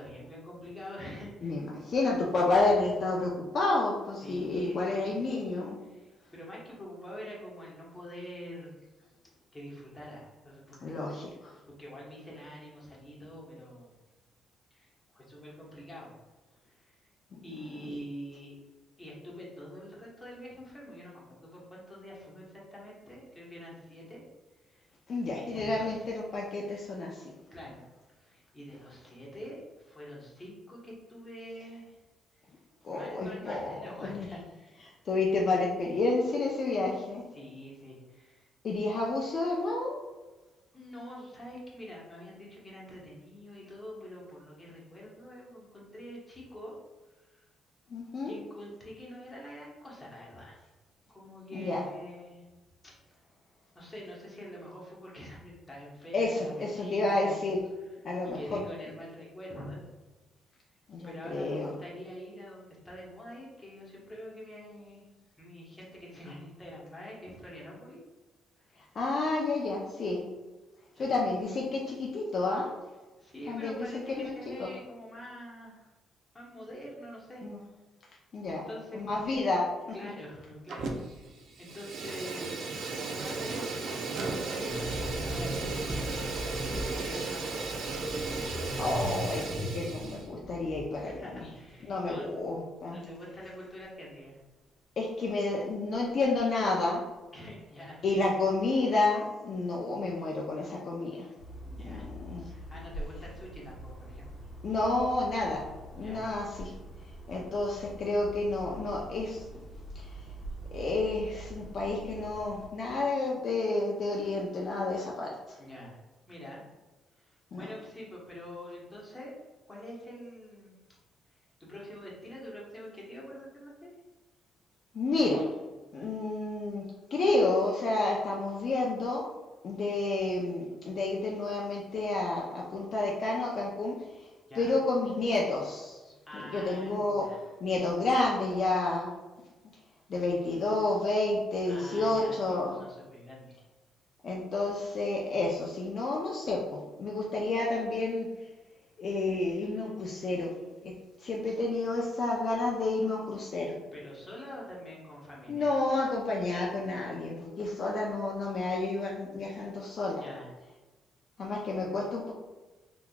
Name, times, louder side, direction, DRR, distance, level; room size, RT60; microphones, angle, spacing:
voice 1, 0.0-1.6 2.7-2.8 4.2-5.2 5.8-8.7 9.5-11.0 11.6-13.9 14.7-16.2 16.7-17.1 17.4-18.6 19.0-24.2 24.6-24.8 25.5-26.0 27.5-27.8 28.1-32.0 32.9-34.8 37.3-38.5 40.7-46.8 47.2-47.5 48.2-50.6 51.1-52.4 52.8-53.2 53.7-57.4 58.2-59.8 61.0-65.0 65.4-68.0 68.6-68.8 70.9-71.1 73.2-75.9 76.3-77.4 78.5-79.6 79.9-80.9 81.6-82.7 83.1-87.6 91.0-92.3 92.9-94.4 97.3-98.3 101.2-101.4 101.6-102.1 102.5-104.3 106.0-106.5 115.6-116.0 116.3-116.6 117.2-119.3 119.6-120.8 121.6-123.9 134.5-134.8 136.3-137.4 141.7-143.6 151.5-151.6 153.9-155.7 160.1-160.5, equal, 15° left, -4 dB, 1.3 m, -45 dB
voice 2, 1.4-5.8 10.8-11.5 17.3-17.4 17.8-18.0 25.1-27.3 32.8-33.7 34.0-34.3 35.1-37.3 38.6-40.0 47.9-48.3 51.5-51.9 56.1-57.6 58.0-58.6 60.9-61.7 68.9-70.3 71.0-72.7 73.5-74.3 74.6-74.7 77.4-77.6 78.3-78.7 78.9-79.7 88.8-91.5 91.9-93.0 95.0-97.1 98.0-101.3 101.8-102.5 104.6-105.7 105.9-106.7 107.3-109.4 109.9-110.2 110.7-115.6 117.5-117.6 124.9-125.5 125.9-129.3 129.6-134.3 134.6-136.0 136.3-137.3 137.6-139.1 140.1-142.7 144.2-148.3 149.0-150.6 150.8-153.8 155.5-160.2 161.4-162.3, left 2 dB, 55° left, -3 dB, 0.5 m, -30 dB
Fire, 80.7-81.2 81.5-90.2, right 3 dB, 65° right, 0.5 m, -35 dB
sound 1, 84.7-92.1 92.3-92.6, equal, 20° right, 0.9 m, -39 dB
sound 2, 101.4-112.7, right 1 dB, 35° left, 1.1 m, -44 dB
3.6 x 3.0 x 2.3 m, 1.2 s
cardioid pair, 90°, 0 cm